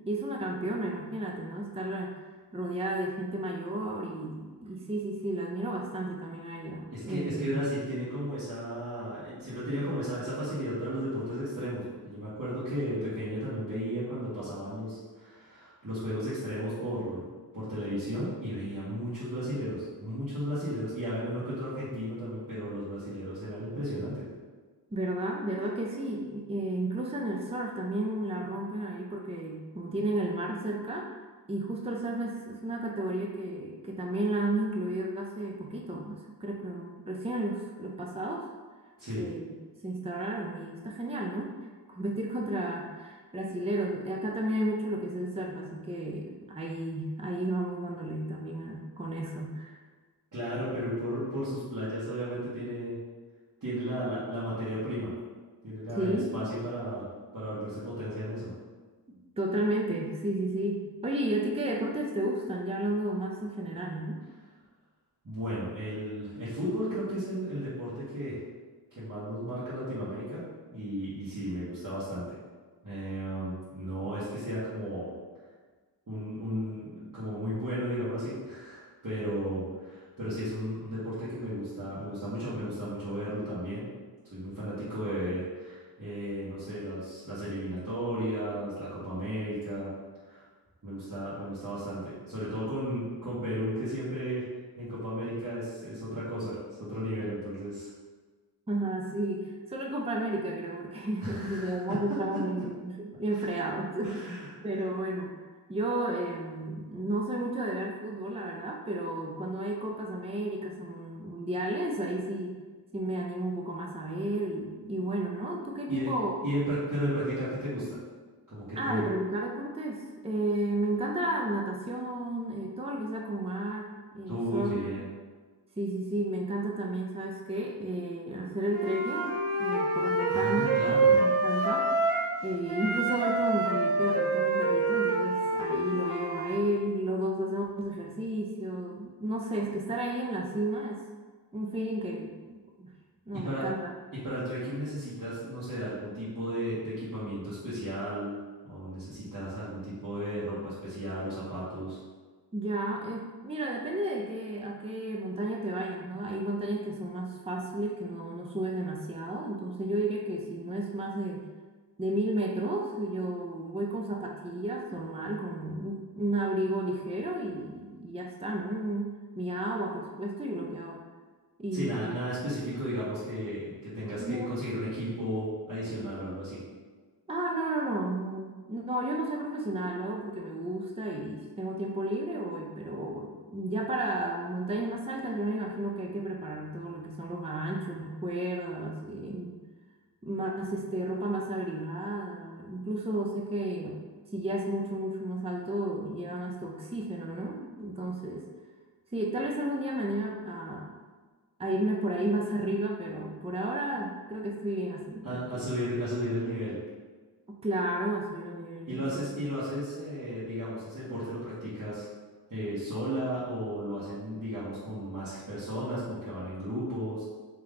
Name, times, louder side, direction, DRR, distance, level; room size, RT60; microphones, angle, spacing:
voice 1, 0.1-2.2 2.5-7.5 24.9-31.1 31.5-38.5 39.2-39.5 39.8-41.5 41.9-49.7 55.9-56.3 59.4-64.2 98.7-104.1 104.6-105.3 105.7-112.6 112.9-116.4 118.8-124.9 125.8-130.8 131.1-132.0 132.4-141.0 141.5-142.9 143.3-143.8 152.5-161.5 162.0-171.0 171.6-172.2 174.2-174.5 177.3-189.6 190.2-194.0 194.3-198.5 199.1-200.9 201.6-205.6 207.5-209.2, right 1 dB, 15° right, 0 dB, 0.5 m, -33 dB
voice 2, 6.9-17.3 17.5-24.3 39.0-39.3 50.3-53.0 53.6-55.1 55.6-57.0 57.3-58.5 65.2-68.4 68.9-70.4 70.7-72.3 72.8-75.1 76.1-83.9 84.3-89.9 90.2-90.4 90.8-94.4 94.8-97.9 101.2-101.8 104.0-104.5 115.9-116.1 116.4-118.0 118.5-119.1 124.3-125.1 130.3-131.1 143.3-143.7 144.1-148.4 148.7-152.0 171.7-176.6 205.2-206.8 208.9-212.1 212.5-217.2, equal, 45° right, -13 dB, 1.3 m, -34 dB
Wind instrument woodwind instrument, 128.7-132.4 132.7-136.6, right 3 dB, 80° right, 0.9 m, -27 dB
3.4 x 3.0 x 3.7 m, 1.4 s
wide cardioid pair, 60°, 40 cm